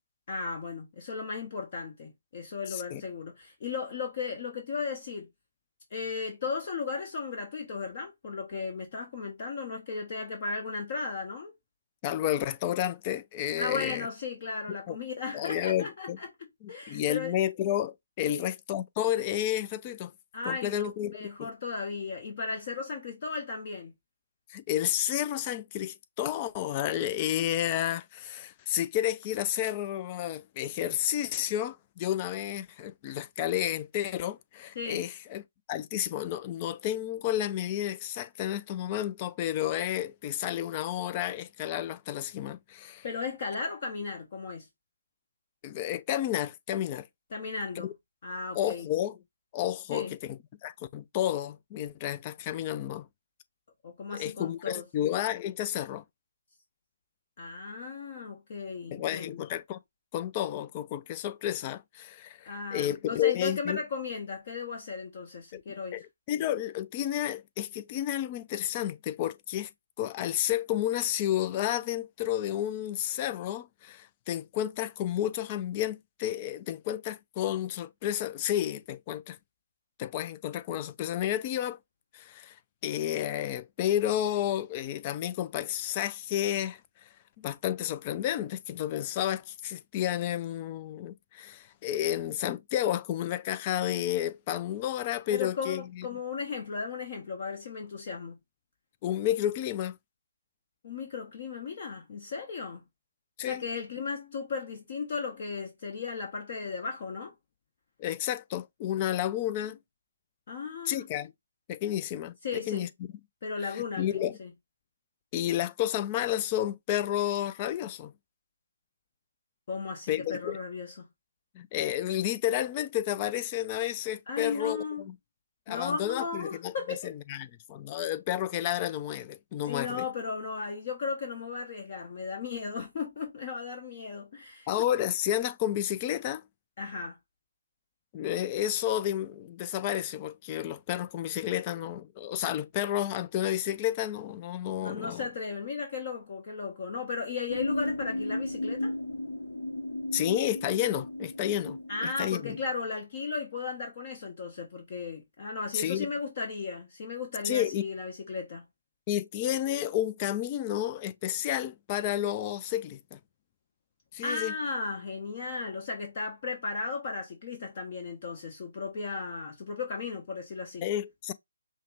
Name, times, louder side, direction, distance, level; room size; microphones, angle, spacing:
voice 1, 0.3-5.3 5.9-11.5 13.6-16.3 16.7-17.3 18.2-18.5 20.3-23.9 34.7-35.0 43.0-44.7 47.3-47.9 48.2-48.9 49.9-50.1 53.8-54.9 57.4-59.4 62.5-66.0 95.3-98.4 100.8-102.8 103.4-107.3 110.5-111.1 112.4-112.9 113.4-114.5 119.7-121.1 124.3-125.0 125.7-127.1 129.7-134.9 136.8-137.2 144.8-148.9 151.9-158.6 164.2-170.8, left 4 dB, 40° left, 1.1 m, -35 dB
voice 2, 2.7-3.0 12.0-14.1 14.9-15.0 15.3-16.2 16.6-20.1 20.5-21.5 24.5-35.4 35.7-43.0 45.6-47.1 47.8-47.9 48.5-49.2 49.5-53.1 54.1-56.0 58.9-59.8 60.1-63.8 65.5-65.6 65.9-66.0 66.3-69.7 70.0-79.4 80.0-81.8 82.1-82.6 82.8-86.8 87.4-96.1 99.0-100.0 103.4-103.6 108.0-109.8 110.9-111.3 111.7-112.9 113.6-114.4 115.3-118.1 120.1-120.6 121.5-125.2 125.7-130.1 134.7-136.4 138.1-145.3 150.1-152.6 155.7-156.1 157.4-157.9 159.1-163.2 164.1-164.5 170.8-171.3, left 12 dB, 25° left, 0.3 m, -31 dB
sound 1, 147.5-152.8, left 1 dB, 65° left, 0.8 m, -35 dB
5.5 x 2.1 x 3.3 m
figure-of-eight pair, 150°, 0 cm